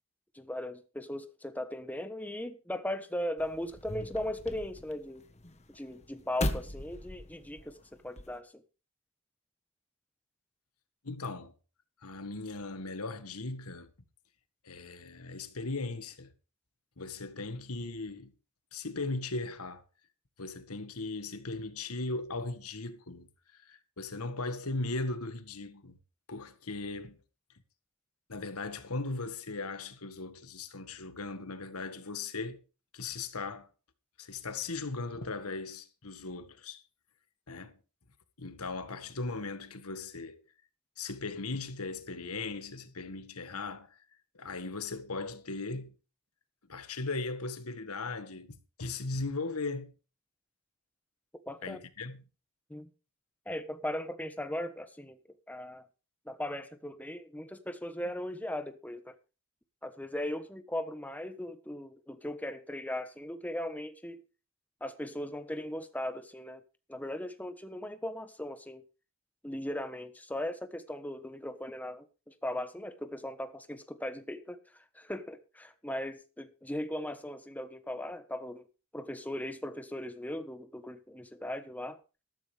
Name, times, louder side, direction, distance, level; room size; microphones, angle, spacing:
voice 1, 0.3-5.3 5.7-7.8 8.0-8.6 51.5-51.8 52.7-52.9 53.5-55.2 55.5-55.9 56.2-59.1 59.8-64.2 64.8-66.6 66.9-68.8 69.4-78.6 78.9-82.0, left 1 dB, 5° left, 1.2 m, -38 dB
sound 1, 3.4-8.4, left 1 dB, 30° left, 1.3 m, -39 dB
voice 2, 11.0-11.5 12.0-13.9 14.6-16.3 17.0-18.3 18.7-19.8 20.4-26.0 26.3-27.2 28.3-32.6 32.9-33.7 34.2-36.8 37.5-37.7 38.4-40.4 41.0-44.0 44.3-45.9 46.7-49.9 51.6-52.2, left 3 dB, 85° left, 1.7 m, -38 dB
13.5 x 13.0 x 3.4 m
head